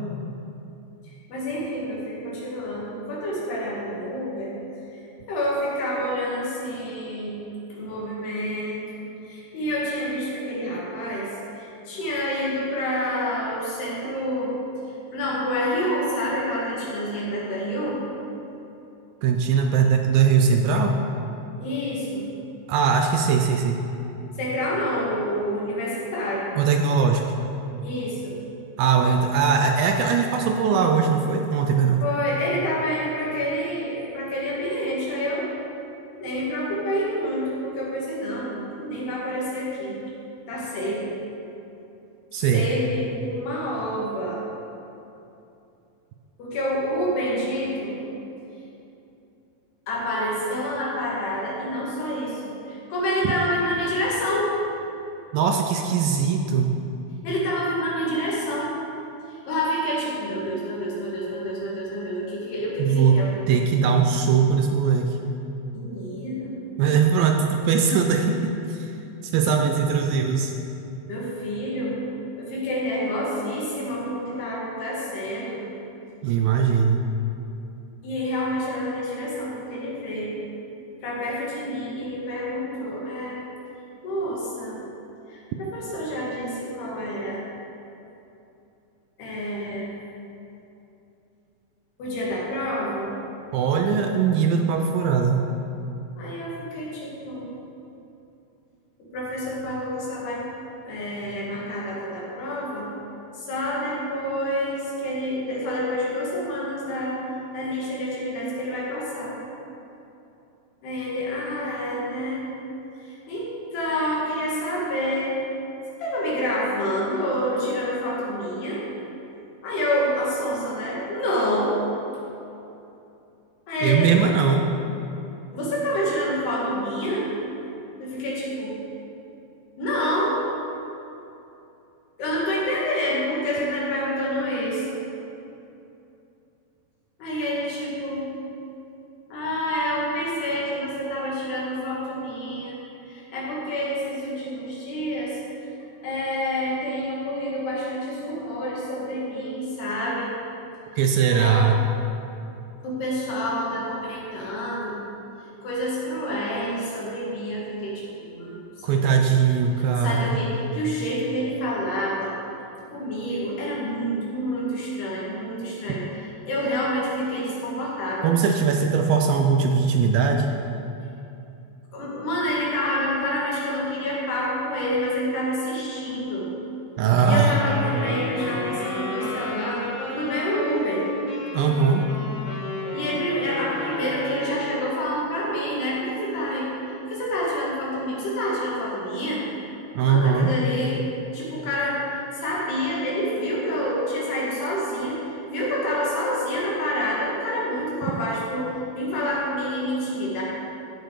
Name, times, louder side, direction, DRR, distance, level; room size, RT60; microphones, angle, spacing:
voice 1, 1.0-4.5 4.9-5.0 5.3-7.4 7.7-14.6 15.1-18.0 21.6-22.3 24.4-26.5 27.8-28.4 32.0-35.5 36.2-40.0 40.5-41.1 42.4-44.4 46.4-48.0 49.9-54.5 57.2-58.7 59.3-63.3 65.7-66.6 71.1-72.0 72.4-75.7 78.0-80.4 81.0-83.4 84.0-84.8 85.3-87.4 89.2-89.9 92.0-93.2 96.2-97.5 99.0-100.4 100.9-102.9 103.3-107.2 107.5-109.4 110.8-112.5 113.0-115.3 116.0-118.8 119.6-121.8 123.7-124.1 125.5-127.3 128.0-128.7 129.8-130.4 132.2-135.0 137.2-138.3 139.3-142.8 143.1-145.4 146.0-150.4 151.3-151.7 152.8-155.0 155.6-159.3 160.0-162.4 162.9-166.0 166.5-168.3 171.9-176.5 177.2-181.1 182.9-186.7 187.0-189.5 190.0-191.0 191.3-192.0 192.3-200.4, equal, 85° left, -5 dB, 4.2 m, -28 dB
voice 2, 19.2-21.0 22.7-23.8 26.6-27.3 28.8-32.0 42.3-42.6 55.3-56.8 62.8-65.2 66.8-69.0 69.3-70.5 76.2-77.1 93.5-95.4 123.8-124.7 151.0-151.8 158.8-160.4 168.2-170.5 177.0-177.6 181.5-182.1 190.0-190.5, right 6 dB, 80° right, 4 dB, 2.2 m, -20 dB
Wind instrument woodwind instrument, 177.5-184.6, left 2 dB, 40° left, 3.3 m, -32 dB
15.5 x 6.7 x 4.8 m, 2.8 s
omnidirectional pair, 4.5 m